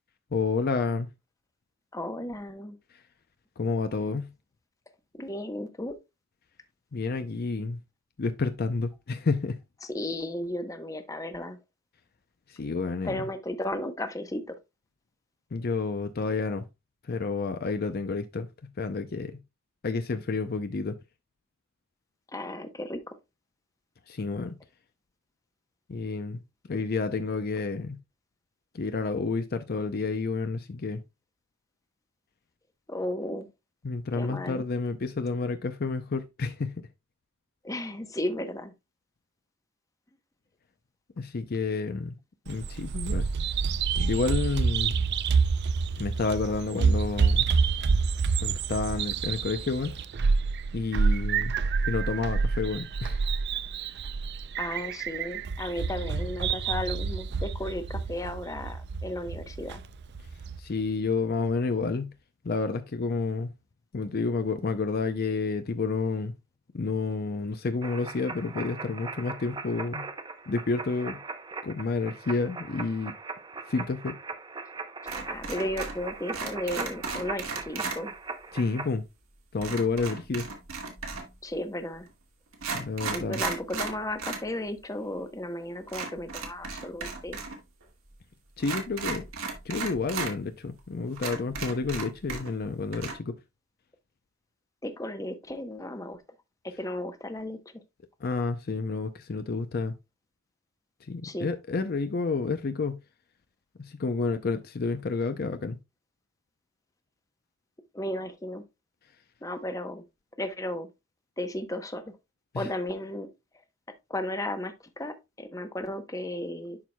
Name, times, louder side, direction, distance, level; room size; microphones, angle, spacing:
voice 1, 0.3-1.1 3.6-4.3 6.9-7.8 8.2-9.6 12.5-13.2 15.5-16.6 17.1-18.5 18.8-19.3 19.8-21.0 24.1-24.6 25.9-26.4 26.7-28.0 28.7-31.0 33.8-36.7 41.2-42.1 42.5-43.3 44.0-44.9 46.0-47.5 48.4-49.9 50.7-51.5 51.8-53.2 60.6-62.1 62.4-63.5 63.9-66.3 66.7-70.1 70.5-71.2 71.6-73.1 73.7-74.2 78.5-79.0 79.5-80.4 82.7-83.4 88.6-89.2 89.7-93.3 98.2-99.9 101.1-103.0 103.8-105.8 112.5-112.7, left 4 dB, 50° left, 0.5 m, -30 dB
voice 2, 1.9-2.8 5.1-5.9 9.8-11.6 13.0-14.6 22.3-23.1 32.9-33.5 34.1-34.6 37.6-38.7 54.6-59.8 75.3-78.1 81.4-82.1 83.1-87.4 94.8-96.2 96.8-97.8 101.2-101.5 107.9-108.6 109.4-110.0 110.4-110.9 111.4-112.0 112.6-113.3 114.1-116.8, left 1 dB, 15° left, 0.8 m, -34 dB
Bird vocalization bird call bird song, 42.5-60.6, right 5 dB, 55° right, 0.4 m, -28 dB
sound 1, 67.8-78.9, right 4 dB, 20° right, 0.7 m, -39 dB
sound 2, 75.1-76.0 76.3-78.0 79.6-81.4 82.1-82.2 82.5-84.5 84.8-84.9 85.9-87.6 87.8-87.9 88.6-90.3 90.8-90.9 91.2-92.6 92.9-93.1, right 4 dB, 80° right, 1.9 m, -35 dB
11.0 x 4.6 x 2.2 m
head